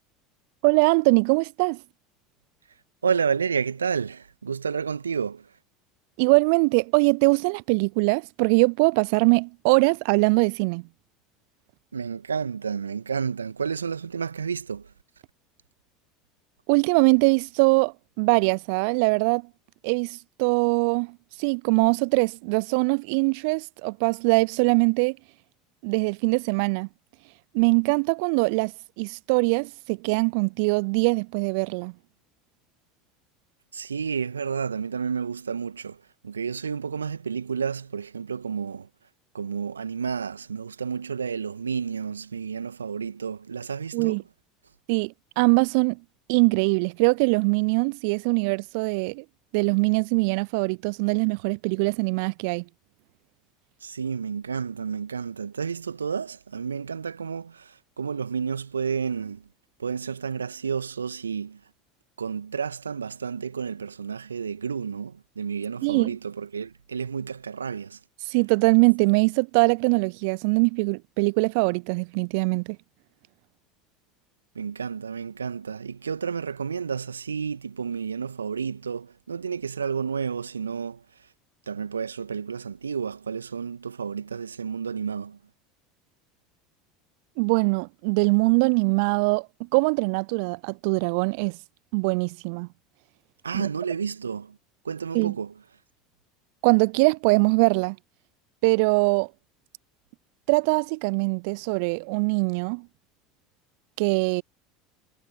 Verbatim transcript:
Hola Anthony, ¿cómo estás? Hola Valeria, ¿qué tal? Gusto hablar contigo. Igualmente, oye, ¿te gustan las películas? Porque yo puedo pasarme horas hablando de cine. Me encantan, me encantan. ¿Cuáles son las últimas que has visto? Últimamente he visto varias, ¿ah? La verdad, he visto, sí, como dos o tres. The Zone of Interest o Past Lives solamente desde el fin de semana. Me encanta cuando las historias se quedan contigo días después de verla. Sí, es verdad, a mí también me gusta mucho. Aunque yo soy un poco más de películas, por ejemplo, como, como animadas. Me gusta mucho la de los Minions, mi villano favorito. ¿Las has visto? Uy. Sí, ambas son increíbles. Creo que los Minions y ese universo de, de los Minions y mi villano favorito son de las mejores películas animadas que hay. Sí, me encantan, me encantan. ¿Te has visto todas? A mí me encanta cómo, cómo los Minions pueden, pueden ser tan graciosos y contrastan bastante con el personaje de Gru, ¿no? De mi villano Sí, favorito, porque él, él es muy cascarrabias. sí, totalmente. Me hizo toda la cronología. Son de mis picu- películas favoritas, definitivamente. Me encanta, me encanta. ¿Y qué otra me recomiendas así, tipo mi villano favorito? No tiene que ser algo nuevo, sino también puede ser películas antiguas. ¿Cuáles son tus favoritas de ese mundo animado? Bueno, del mundo animado, ¿Cómo entrenar a tu, dra- a tu dragón? Es buenísima. Ah, De- no la he visto. Cuéntame un Sí. poco. Cuando quieras podemos verla, pero trata básicamente sobre un niño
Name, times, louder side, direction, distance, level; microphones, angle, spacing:
voice 1, 0.6-1.8 6.2-10.9 16.7-19.5 19.8-25.2 25.8-26.9 27.5-28.7 29.0-31.9 43.9-44.2 44.9-46.0 46.3-49.2 49.5-52.6 65.8-66.1 68.3-72.8 87.4-91.6 91.9-92.7 93.5-93.7 95.1-95.3 96.6-98.0 98.6-99.3 100.5-102.9 104.0-104.4, right 33 dB, 60° right, 0.4 m, -22 dB
voice 2, 3.0-5.5 11.9-14.9 33.7-38.9 39.3-44.2 53.8-59.4 59.8-61.6 62.2-68.0 74.5-81.0 81.7-85.4 93.4-94.6 94.8-95.5, right 6 dB, 80° right, 1.6 m, -31 dB
figure-of-eight pair, 75°, 0 cm